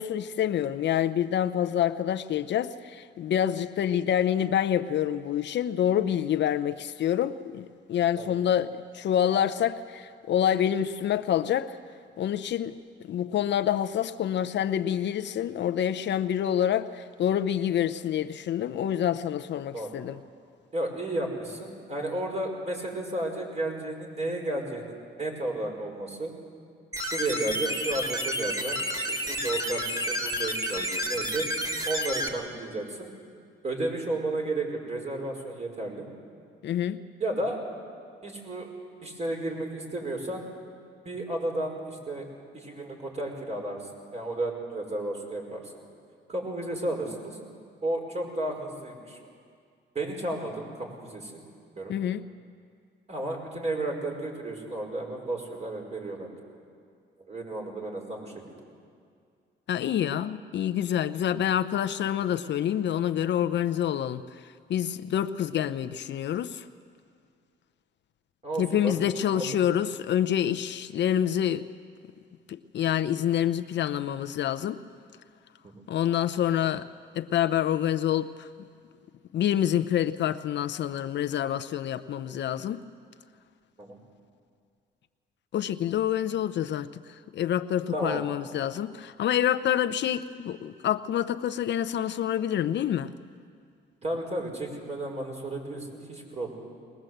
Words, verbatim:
istemiyorum. Yani birden fazla arkadaş geleceğiz. Birazcık da liderliğini ben yapıyorum bu işin. Doğru bilgi vermek istiyorum. Yani sonunda çuvallarsak olay benim üstüme kalacak. Onun için bu konularda hassas konular, sen de bilgilisin. Orada yaşayan biri olarak doğru bilgi verirsin diye düşündüm. O yüzden sana sormak Doğru. istedim. Yok, iyi yapmışsın. Yani orada mesele sadece geleceğini, neye geleceğini, net olarak olması. Şuraya geleceğim, şu adrese geleceğim. Şurada olacak, burada olacak. Neyse, onları kanıtlayacaksın. Ödemiş olmana gerek yok. Rezervasyon yeterli. Hı hı. Ya da hiç bu işlere girmek istemiyorsan bir adadan işte iki günlük otel kiralarsın. Yani otel rezervasyonu yaparsın. Kapı vizesi alırsınız. O çok daha hızlıymış. Ben hiç almadım kapı vizesi diyorum. Hı hı. Ama bütün evrakları götürüyorsun orada, hemen basıyorlar ve veriyorlar. Benim anladığım en azından bu şekilde. Ya iyi ya. İyi, güzel güzel. Ben arkadaşlarıma da söyleyeyim de ona göre organize olalım. Biz dört kız gelmeyi düşünüyoruz. Olsun, Hepimiz de çalışıyoruz. Önce işlerimizi, yani izinlerimizi planlamamız lazım. Ondan sonra hep beraber organize olup birimizin kredi kartından sanırım rezervasyonu yapmamız lazım. O şekilde organize olacağız artık. Evrakları toparlamamız tamam. lazım. Ama evraklarda bir şey aklıma takılırsa gene sana sorabilirim, değil mi? Tabii tabii. Çekinmeden bana sorabilirsin. Hiç problem.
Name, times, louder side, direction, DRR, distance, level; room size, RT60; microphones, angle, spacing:
voice 1, 0.0-11.8 12.2-12.7 13.0-20.2 36.6-37.0 51.9-52.3 59.7-64.2 64.7-66.7 68.6-71.6 72.5-74.8 75.9-76.9 77.1-78.5 79.3-82.8 85.5-86.9 87.3-93.1, left 10 dB, 65° left, 11 dB, 0.7 m, -27 dB
voice 2, 20.7-24.8 25.2-26.3 27.0-28.8 29.1-31.5 31.8-33.2 33.6-36.1 37.2-37.6 38.2-38.7 39.0-40.5 41.0-45.7 46.3-47.4 47.8-49.2 49.9-51.4 51.8-52.0 53.1-56.3 57.3-58.4 68.4-68.9 69.3-69.5 75.6-75.8 83.8-84.0 87.9-88.2 94.0-96.5, right 2 dB, 35° right, 1 dB, 5.1 m, -33 dB
sound 1, 26.9-32.3, equal, 15° right, 2.3 m, -30 dB
21.5 x 20.0 x 7.9 m, 2.2 s
cardioid pair, 90°, 20 cm